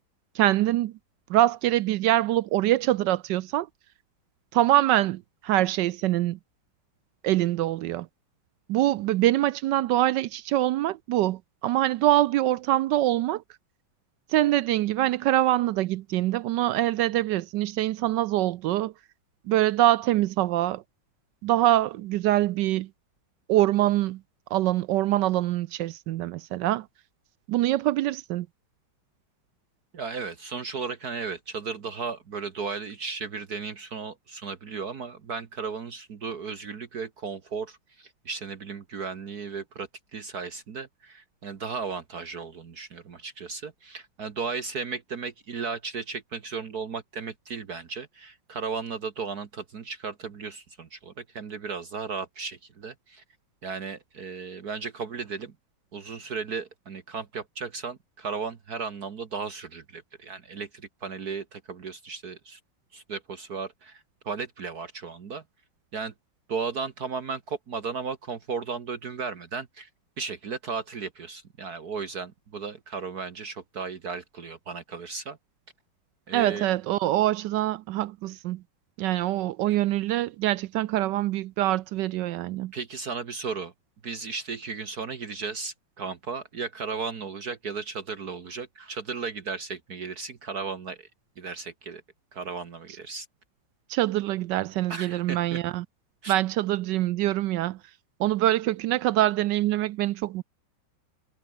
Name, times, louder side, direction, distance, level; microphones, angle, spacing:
voice 1, 0.3-0.9 1.3-3.7 4.5-6.4 7.2-8.1 8.7-13.4 14.3-18.9 19.5-20.8 21.4-22.9 23.5-24.2 24.5-26.9 27.5-28.5 76.3-78.6 79.0-82.7 93.9-95.8 96.3-97.8 98.2-100.4, right 14 dB, 75° right, 1.1 m, -24 dB
voice 2, 29.9-53.2 53.6-55.5 55.9-62.6 62.9-65.4 65.9-66.1 66.5-69.9 70.2-75.4 76.3-76.7 79.7-79.8 82.7-83.7 84.0-91.1 91.4-92.0 92.3-93.3 94.9-95.6 96.2-96.3, right 5 dB, 50° right, 1.8 m, -35 dB
omnidirectional pair, 2.2 m